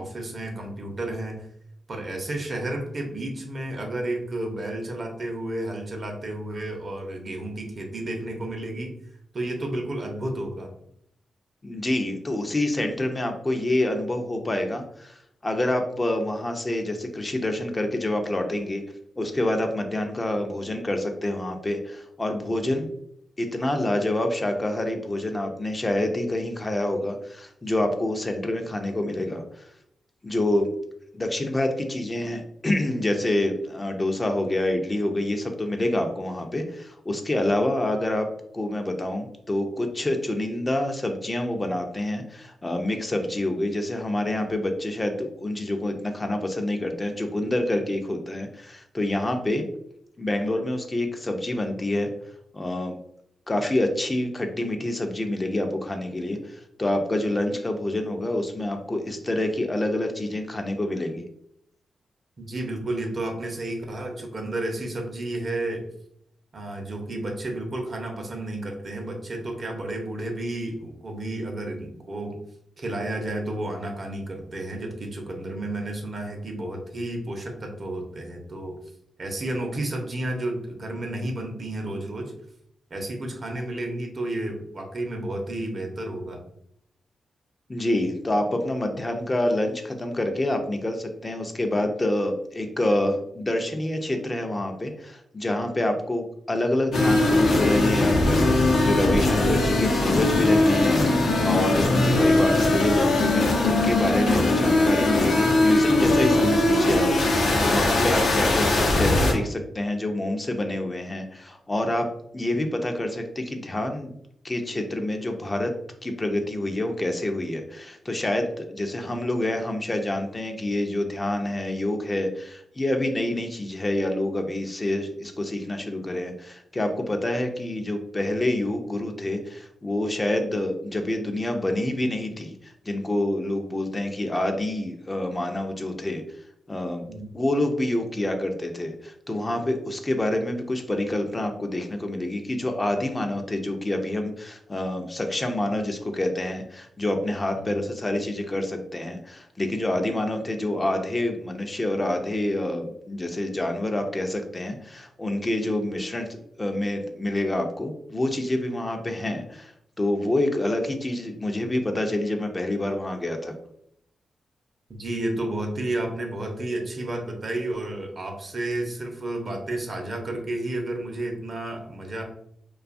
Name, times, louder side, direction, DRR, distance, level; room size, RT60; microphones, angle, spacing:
voice 1, 0.0-1.5 1.9-9.0 9.3-10.7 62.4-65.9 66.5-72.4 72.8-78.8 79.2-82.3 82.9-86.4 137.1-137.3 147.5-147.8 164.9-172.2, right 1 dB, 55° right, 2 dB, 0.7 m, -31 dB
voice 2, 11.6-18.8 19.2-22.9 23.4-29.4 30.2-30.7 31.1-38.3 38.5-49.7 50.2-52.1 52.5-53.0 53.5-61.2 87.7-114.1 114.4-115.7 116.0-136.2 136.7-137.0 137.3-159.7 160.0-163.5, left 1 dB, 30° left, 4 dB, 0.5 m, -27 dB
sound 1, 96.9-109.3, left 2 dB, 75° left, 0.7 m, -20 dB
2.5 x 2.3 x 2.5 m, 0.72 s
supercardioid pair, 45°, 0 cm